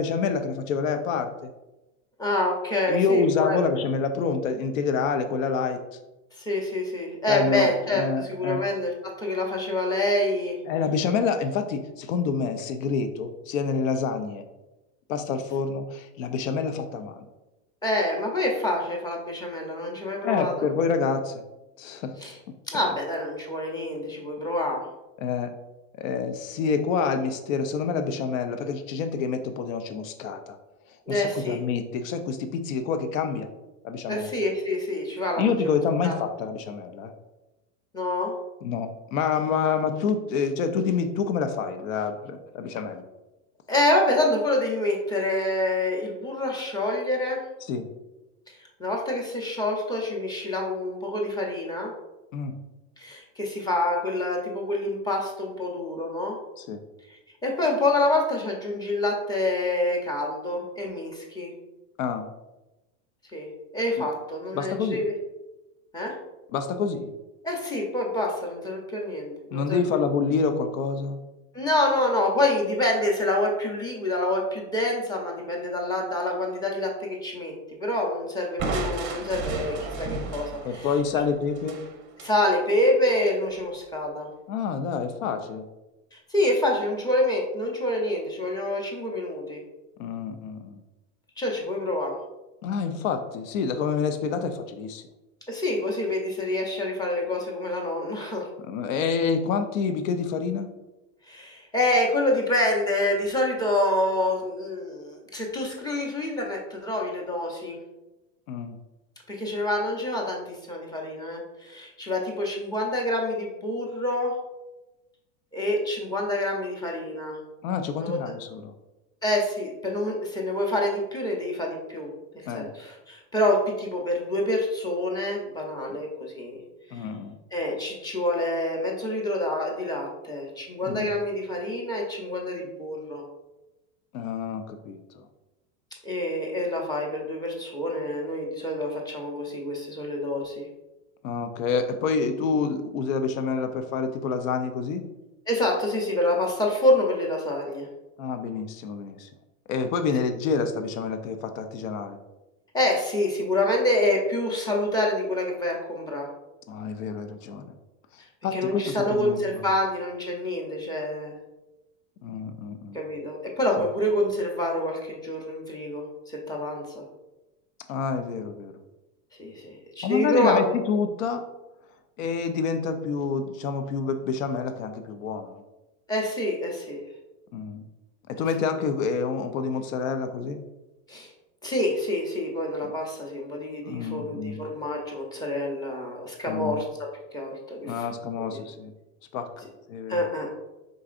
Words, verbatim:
Besciamella che la faceva lei a parte. Ah, okay, Io sì, può usavo la essere. besciamella pronta, integrale, quella light. Sì, sì, sì. Eh, Eh beh, no, certo, eh, eh. sicuramente il fatto che la faceva lei Eh, la besciamella infatti secondo me il segreto, sia nelle lasagne, pasta al forno, la besciamella fatta a mano. Eh, ma poi è facile fa' la besciamella, non ci hai mai Eh, per provato? voi ragazze. Ah beh dai, non ci vuole niente, ci puoi provà. Eh, eh, sì, è qua il mistero, secondo me la besciamella, perché c c'è gente che mette un po' di noce moscata, non Eh so cosa sì. mette, sai questi pizzichi qua che cambia la Eh besciamella. sì, sì, sì, ci va la Io noce dico la verità, mai moscata. fatta la besciamella, eh. No? No, ma ma ma tu ehm, cioè tu dimmi tu come la fai la la besciamella? Eh vabbè tanto poi lo devi mettere il burro a sciogliere Sì. una volta che si è sciolto ci misci là un poco di farina Mh. che si fa quel tipo quell'impasto un po' duro, no, Sì. e poi un poco alla volta ci aggiungi il latte caldo e mischi. Ah. Sì, e hai Mh. fatto, non Basta ne ci così? devi eh? Basta così? Eh sì, poi basta, non serve più a niente, non Non devi serve più farla bollire o qualcosa? No, no, no, poi dipende se la vuoi più liquida, la vuoi più densa, ma dipende dalla dalla quantità di latte che ci metti, però non serve più non serve chissà che cosa. E poi sale e pepe? Sale, pepe e noce moscata. Ah dai, è facile. Sì, è facile, non ci vuole me non ci vuole niente, ci vogliono cinque minuti. Mh, mh, mh. Cioè ci puoi provà. Ah, infatti, sì, da come me l'hai spiegata è facilissimo. Eh sì, così vedi se riesci a rifare le cose come la nonna. Uhm, e quanti bicchieri di farina? Eh, quello dipende, di solito, mhmm, se tu scrivi su internet trovi le dosi. Mh. Perché ce ne va non ce ne va tantissima di farina, eh. Ci va tipo cinquanta grammi di burro e cinquanta grammi di farina. Ah, cinquanta grammi solo. Eh sì, per non se ne vuoi fare di più ne devi fa' di più, nel sen Eh. però pi tipo per due persone, banale così, Mh. eh, ci ci vuole mezzo litro d'a di latte, cinquanta Mh. grammi di farina e cinquanta di burro. Ah, ho capito. E e la fai per due persone, noi di solito la facciamo così, queste son le dosi. Ah, okay. E poi tu usi la besciamella per fare tipo lasagne così? Esatto, sì, sì, per la pasta al forno, per le lasagne. Ah, benissimo, benissimo. E poi viene leggera 'sta besciamella che è fatta artigianale. Eh sì, sicuramente è più salutare di quella che vai a comprà. Ah, è vero, hai ragione. Perché Fatti non ci questo stanno sapevo solo. conservanti, non c'è niente, cioè Mh, mh, mh. capito? E poi la puoi Sì. pure conservare qualche giorno in frigo, se t'avanza. Ah, è vero, è vero. Sì, sì, ci O devi magari la provà. metti tutta e diventa più diciamo più be besciamella che è anche più buona. Eh sì, eh sì. Mh. E tu metti anche, ehm, un po' di mozzarella così? Sì, sì, sì, poi nella pasta sì, un po' di di Mh, fo di mh. formaggio, mozzarella, Mh. scamorza più che altro che Ah, fa scamorza, sì. Spacca, sì, è vero. Eh, eh.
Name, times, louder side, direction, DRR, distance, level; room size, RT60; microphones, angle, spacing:
voice 1, 0.0-1.5 2.9-5.8 7.3-8.6 10.7-14.4 15.1-17.3 20.2-21.4 21.8-22.1 25.2-25.5 26.0-30.6 31.1-33.5 33.8-34.3 35.4-37.1 38.6-43.0 47.7-47.9 52.3-52.5 56.6-56.8 62.0-62.3 64.0-64.1 64.5-65.0 66.5-67.1 69.5-71.2 80.6-81.8 84.5-85.6 90.0-90.8 92.6-95.0 98.7-100.7 108.5-108.8 117.6-118.7 122.5-122.7 126.9-127.4 130.9-131.1 134.1-135.3 141.2-145.0 148.2-149.3 149.7-152.2 156.7-157.7 158.1-159.6 162.2-163.0 167.9-168.7 170.0-171.4 172.2-175.6 177.5-177.9 178.3-180.6 183.8-184.7 186.5-186.8 187.9-188.9 189.3-190.2, left 5 dB, 80° left, 8 dB, 0.6 m, -27 dB
voice 2, 2.2-3.6 6.3-10.6 17.8-20.7 22.2-22.4 22.7-24.8 31.1-31.6 34.1-35.5 36.0-36.2 37.9-38.3 43.7-47.4 48.5-51.9 53.0-56.4 57.4-61.5 63.3-65.1 65.9-66.1 67.4-69.8 71.5-80.9 82.2-84.3 86.3-89.6 91.4-92.1 95.5-98.5 101.3-107.8 109.3-114.4 115.5-117.4 118.0-118.2 119.2-126.6 126.9-127.1 127.5-133.2 136.0-140.7 145.5-147.9 152.7-156.3 158.5-161.3 162.9-167.0 169.4-170.7 176.1-177.0 181.1-181.3 181.6-186.8 187.3-188.0 190.1-190.5, left 1 dB, 10° left, -1 dB, 0.7 m, -27 dB
Crushing, 78.6-82.4, right 3 dB, 30° right, 0.6 m, -33 dB
4.6 x 3.9 x 2.4 m, 1.0 s
supercardioid pair, 140°, 39 cm